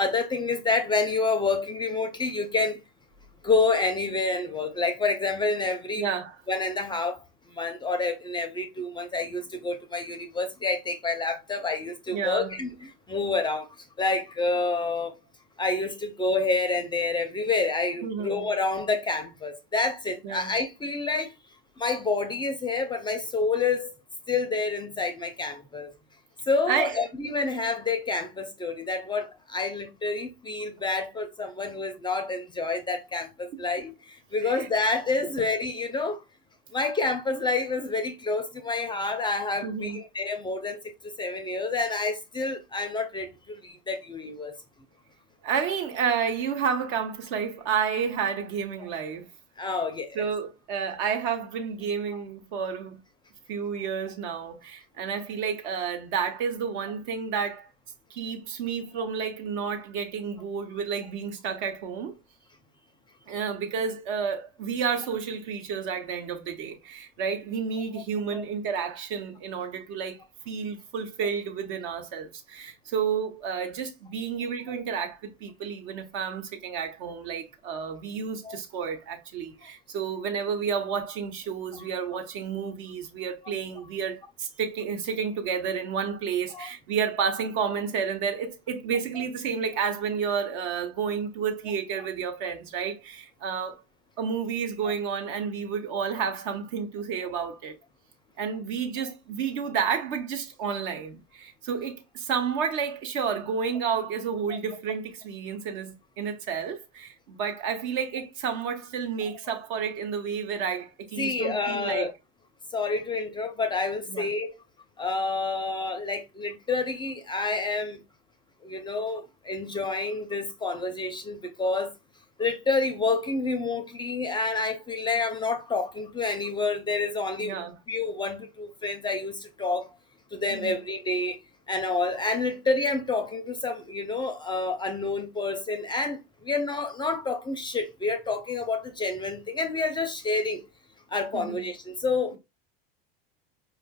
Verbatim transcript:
other thing is that when you are working remotely, you can go anywhere and work. Like for example, in every Yeah. one and a half month or ev- in every two months, I used to go to my university. I take my laptop. I used to work Yeah. and move around. Like uh, I used to go here and there, everywhere. I roam Mhm. around the campus. That's it. I, Yeah. I feel like my body is here, but my soul is still there inside my campus. So I everyone have their campus story. That what I literally feel bad for someone who has not enjoyed that campus life, because that is very, you know, my campus life is very close to my heart. I have Mhm. been there more than six to seven years, and I still I'm not ready to leave that university. I mean, uh, you have a campus life. I had a gaming life. Oh yes. So uh, I have been gaming for a few years now, and I feel like uh, that is the one thing that keeps me from like not getting bored with like being stuck at home. Uh, because uh, we are social creatures at the end of the day, right? We need human interaction in order to like feel fulfilled within ourselves. So uh, just being able to interact with people, even if I'm sitting at home, like uh, we use Discord actually. So whenever we are watching shows, we are watching movies, we are playing, we are sitting sitting together in one place, we are passing comments here and there. It's it basically the same like as when you're uh, going to a theater with your friends, right? uh, a movie is going on and we would all have something to say about it, and we just we do that but just online. So it somewhat like, sure, going out is a whole different experience in is, in itself, but I feel like it somewhat still makes up for it in the way where I at least See, don't feel uh, like. sorry to interrupt, but I will Yeah. say, uh, like literally, I am, you know, enjoying this conversation because literally working remotely, and I feel like I'm not talking to anyone. There is only Yeah. few, one to two friends I used to talk to them Mhm. every day and all, and literally, I'm talking to some, you know, uh, unknown person, and we are not not talking shit. We are talking about the genuine thing, and we are just sharing our Mhm. conversation. So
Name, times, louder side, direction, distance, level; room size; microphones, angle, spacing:
voice 1, 0.0-2.8 3.4-6.1 6.5-7.2 7.5-13.7 14.0-15.1 15.6-21.3 21.8-23.9 24.3-25.9 26.5-36.2 36.7-40.8 41.2-44.5 49.6-50.3 68.3-68.4 78.4-78.6 81.8-81.9 86.5-86.7 104.5-104.6 111.2-112.1 112.7-114.5 115.0-118.0 118.6-121.9 122.4-129.9 130.3-131.4 131.7-140.6 141.1-142.4, left 3 dB, 15° left, 0.5 m, -28 dB
voice 2, 6.0-6.3 12.1-12.6 18.0-18.5 20.2-20.5 26.7-27.0 34.4-34.7 39.6-40.0 45.4-49.3 50.1-53.0 53.5-57.7 58.1-62.1 63.3-93.8 94.2-97.7 98.4-112.1 114.1-114.3 127.4-127.8 130.5-130.8 141.3-141.6, right 6 dB, 60° right, 0.9 m, -31 dB
4.7 x 2.4 x 2.3 m
hypercardioid pair, 80°, 29 cm